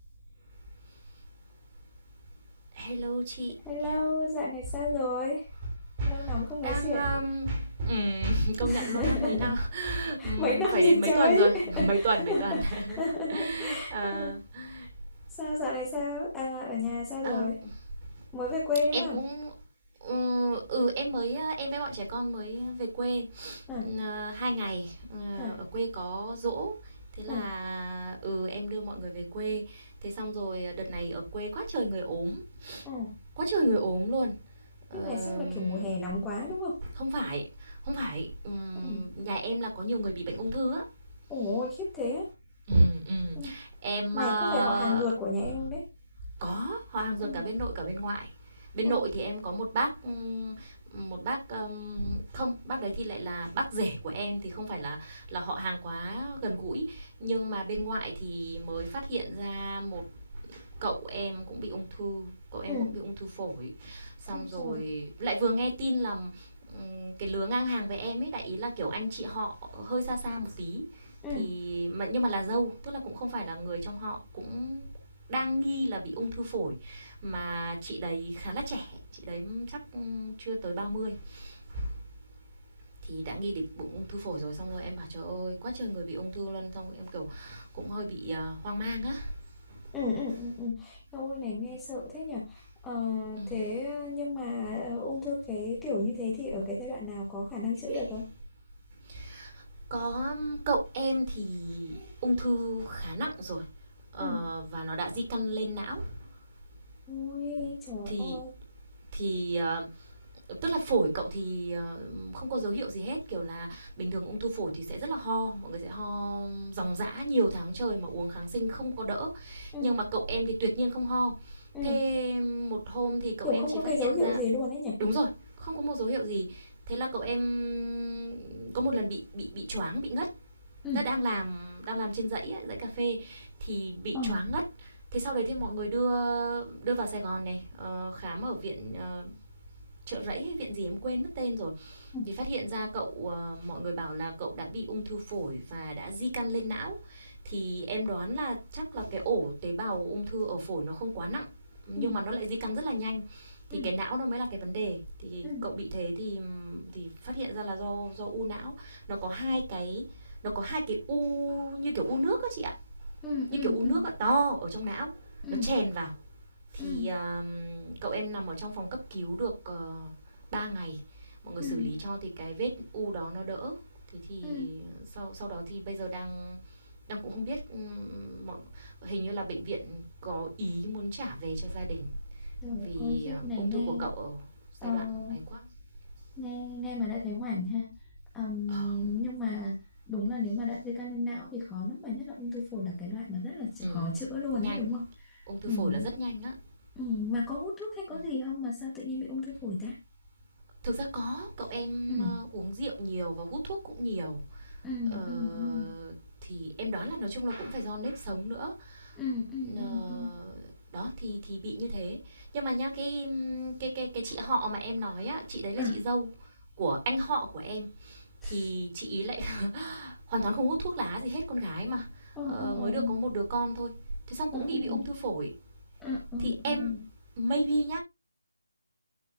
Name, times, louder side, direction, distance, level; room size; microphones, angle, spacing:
voice 1, 2.7-3.6 6.0-13.0 13.3-14.9 17.2-17.7 18.9-19.5 20.0-32.9 33.4-34.4 34.9-35.9 36.9-40.9 42.7-45.0 46.4-60.1 60.5-74.9 75.3-82.0 83.0-89.3 89.7-89.8 91.7-91.8 93.3-93.7 97.9-98.1 99.1-99.6 99.9-103.7 104.1-106.2 108.1-108.4 109.1-110.1 110.5-123.7 124.0-124.4 125.0-125.3 125.6-130.3 130.9-139.4 140.1-151.5 151.9-162.8 163.5-165.2 165.5-166.2 166.7-170.1 170.5-173.8 174.1-176.6 177.1-182.1 182.8-184.5 184.8-185.0 185.3-185.6 188.7-188.9 193.8-194.2 194.5-194.9 195.5-196.5 198.1-198.2 200.8-204.8 205.1-206.2 206.4-209.2 209.6-210.6 210.9-216.3 216.8-224.0 224.3-225.5 226.4-226.9 227.4-228.0, right 1 dB, 25° right, 3.1 m, -32 dB
voice 2, 3.6-5.5 6.1-7.1 8.6-9.6 10.2-14.3 14.7-14.9 15.4-17.6 18.3-19.2 23.7-23.9 25.3-25.6 27.3-27.5 32.8-33.1 34.9-36.8 38.8-39.1 41.3-42.3 43.4-43.5 44.1-45.9 47.2-47.4 48.8-49.0 62.7-63.0 64.3-64.9 71.2-71.5 89.9-98.3 104.2-104.4 107.1-108.5 119.7-120.0 121.7-122.0 123.4-125.0 130.8-131.0 134.1-134.4 142.1-142.3 152.0-152.2 153.7-153.9 155.4-155.7 163.2-164.0 165.4-165.7 166.8-167.1 171.6-171.9 174.4-174.7 182.6-184.1 184.8-185.4 186.4-187.9 188.3-189.8 190.1-196.1 197.0-200.0 202.1-202.4 204.8-205.9 209.2-210.3 215.8-216.0 218.4-218.7 222.4-223.2 224.5-225.1 226.0-227.0, left 2 dB, 5° left, 1.5 m, -32 dB
12.0 x 4.8 x 2.7 m
figure-of-eight pair, 165°, 0 cm